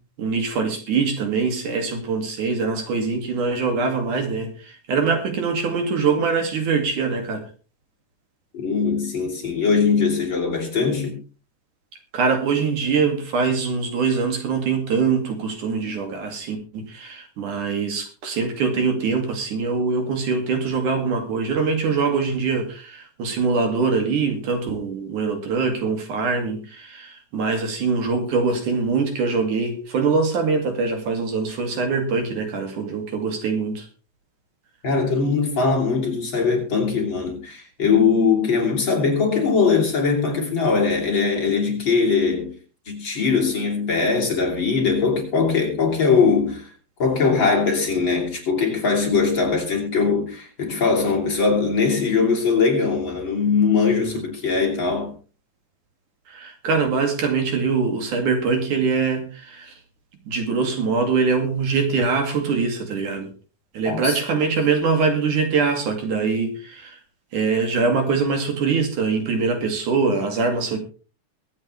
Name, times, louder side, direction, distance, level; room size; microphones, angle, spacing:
voice 1, 0.2-7.5 12.1-33.9 54.0-54.1 56.3-59.7 60.3-63.3 63.7-67.0 67.3-70.8, right 4 dB, 70° right, 3.8 m, -23 dB
voice 2, 8.5-11.2 34.8-42.6 42.9-46.7 47.0-55.1 63.8-64.2, left 5 dB, 35° left, 3.4 m, -21 dB
22.5 x 8.5 x 3.4 m
omnidirectional pair, 3.8 m